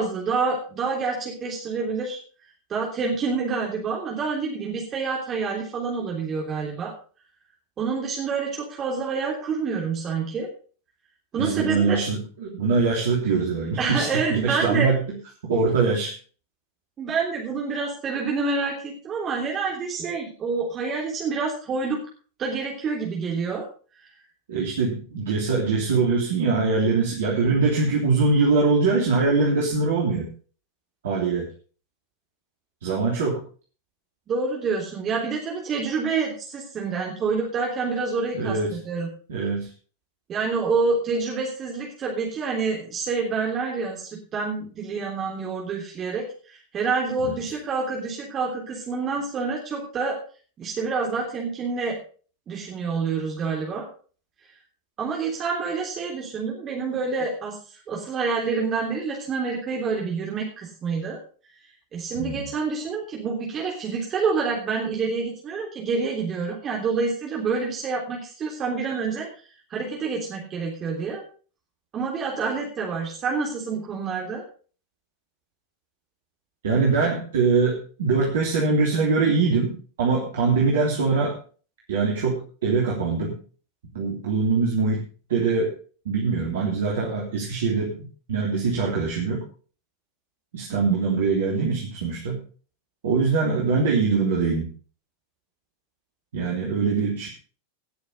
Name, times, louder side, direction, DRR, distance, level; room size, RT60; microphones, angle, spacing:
voice 1, 0.0-2.2 2.7-6.9 7.8-10.5 11.3-12.0 13.8-14.9 17.0-22.0 22.4-23.6 34.3-39.1 40.3-50.2 50.6-52.0 52.5-53.9 55.0-57.6 57.9-61.2 61.9-69.3 69.7-71.2 71.9-74.4, right 4 dB, 25° right, -2 dB, 3.5 m, -27 dB
voice 2, 11.4-15.0 15.4-16.1 24.5-30.3 31.0-31.4 32.8-33.4 38.3-38.8 39.3-39.7 47.2-47.4 62.1-62.4 76.6-81.3 81.9-83.4 83.9-85.0 85.3-85.7 86.0-88.0 88.3-89.4 90.5-92.4 93.0-94.7 96.3-97.3, right 4 dB, 60° right, -2 dB, 3.1 m, -23 dB
17.5 x 6.9 x 5.5 m, 0.41 s
figure-of-eight pair, 90°, 0 cm